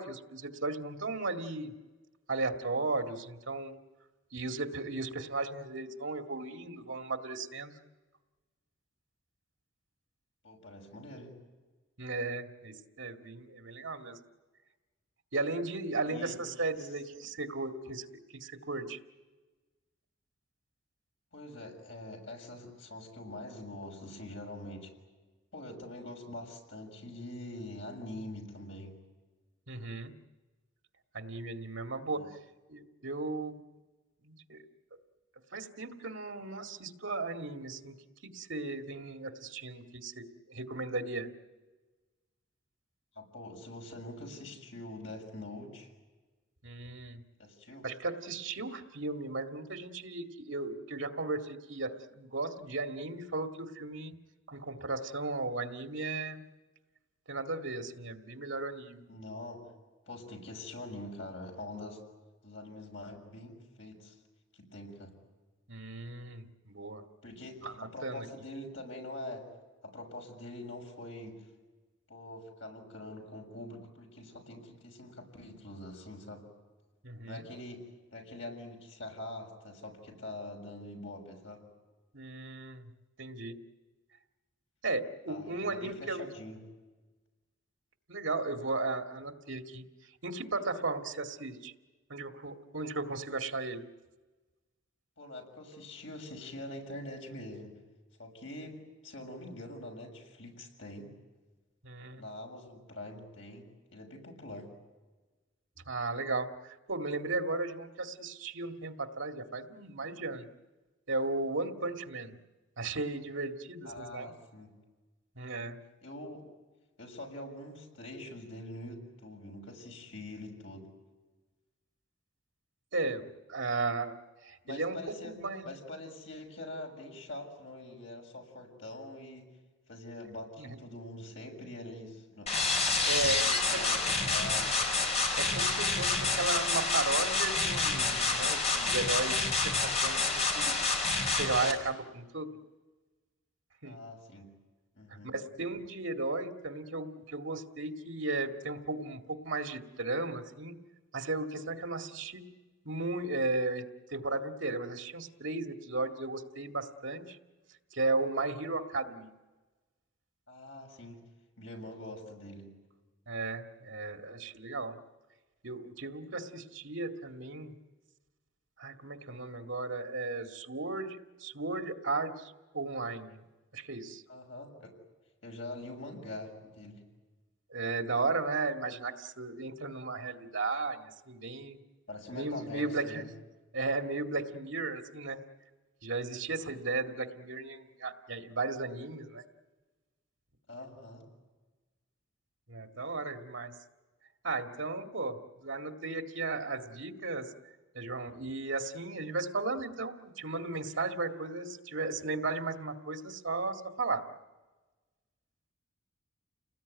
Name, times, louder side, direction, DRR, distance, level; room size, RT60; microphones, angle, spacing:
voice 1, 0.0-1.7 2.3-3.8 4.3-7.7 12.0-14.2 15.3-18.1 18.3-19.0 29.7-30.1 31.1-32.2 32.7-33.6 34.3-34.6 35.5-37.9 38.2-41.3 46.6-47.2 47.8-54.1 54.5-56.4 57.3-59.1 65.7-67.0 67.6-68.3 77.0-77.4 82.1-82.8 83.2-83.5 84.8-86.2 88.1-89.8 90.2-91.7 92.1-93.8 101.8-102.2 105.9-110.5 111.1-112.4 112.8-114.3 115.4-115.8 122.9-124.2 124.4-125.0 125.2-125.7 130.6-130.7 133.1-133.4 133.7-133.8 135.4-140.8 141.3-142.6 143.8-144.0 145.1-150.7 151.1-152.4 152.9-153.8 154.1-157.4 157.9-159.3 163.3-165.0 165.6-167.7 168.8-173.4 173.7-174.2 177.7-181.8 182.3-183.2 183.7-185.4 186.0-189.4 192.7-193.7 194.4-197.5 197.9-204.2, right 3 dB, 85° right, 5 dB, 2.1 m, -35 dB
voice 2, 10.4-11.3 16.1-16.4 21.3-24.9 25.5-29.0 32.1-32.3 43.1-45.9 47.4-47.9 59.1-59.7 60.1-62.0 62.4-64.2 64.5-65.2 67.2-69.5 69.8-71.4 72.1-76.5 77.3-77.8 78.1-81.6 85.3-86.6 95.2-97.8 98.2-101.1 102.2-104.8 113.8-114.7 116.0-116.4 117.0-120.9 124.6-125.3 125.6-129.5 129.9-132.5 133.3-134.8 143.8-144.5 145.0-145.3 160.5-161.2 161.6-162.7 174.3-174.9 175.4-177.0 181.5-181.7 182.1-183.3 190.7-191.2, left 1 dB, 75° left, 2 dB, 6.7 m, -44 dB
sound 1, 132.5-141.7, left 3 dB, 35° left, 5.0 m, -28 dB
30.0 x 20.0 x 9.5 m, 1.2 s
head